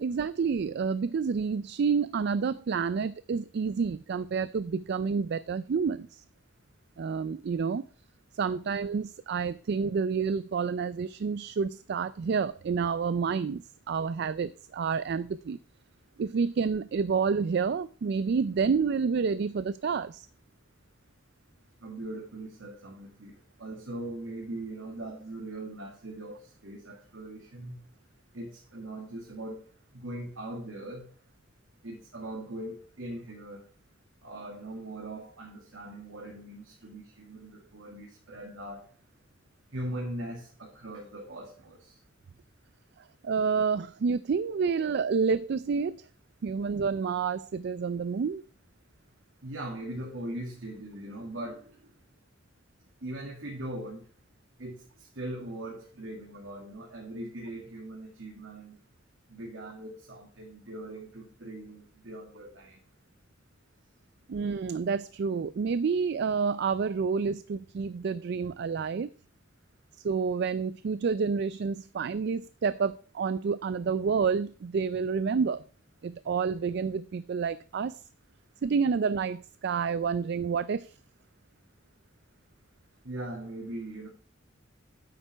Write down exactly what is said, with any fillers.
Exactly, uh, because reaching another planet is easy compared to becoming better humans. Um, you know, sometimes I think the real colonization should start here in our minds, our habits, our empathy. If we can evolve here, maybe then we'll be ready for the stars. How beautifully said, Samriti. Also, maybe you know that's the real message of space exploration. It's not just about going out there; it's about going in here. Uh, you know, more of understanding what it means to be human before we spread that humanness across the cosmos. Uh, you think we'll live to see it? Humans on Mars, cities on the moon? Yeah, maybe the early stages, you know, but even if we don't, it's still worth dreaming about. You know, every great human achievement began with something daring to dream beyond your time. Mm, that's true. Maybe uh, our role is to keep the dream alive. So when future generations finally step up onto another world, they will remember. It all began with people like us sitting under the night sky wondering what if. Yeah, and maybe you know,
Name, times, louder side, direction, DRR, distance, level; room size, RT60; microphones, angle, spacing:
voice 1, 0.0-6.2 7.0-7.8 8.3-13.6 13.9-15.6 16.2-20.3 43.2-46.1 46.4-48.4 64.3-69.1 70.0-75.6 76.0-78.0 78.6-80.9, right 5 dB, 55° right, 15 dB, 0.4 m, -29 dB
voice 2, 21.8-27.8 28.3-29.7 29.9-31.1 31.8-33.7 34.2-38.9 39.7-42.0 49.4-51.8 53.0-54.1 54.6-58.8 59.3-62.8 83.0-84.1, right 1 dB, 85° right, -1 dB, 2.1 m, -40 dB
8.9 x 8.9 x 3.3 m, 0.42 s
head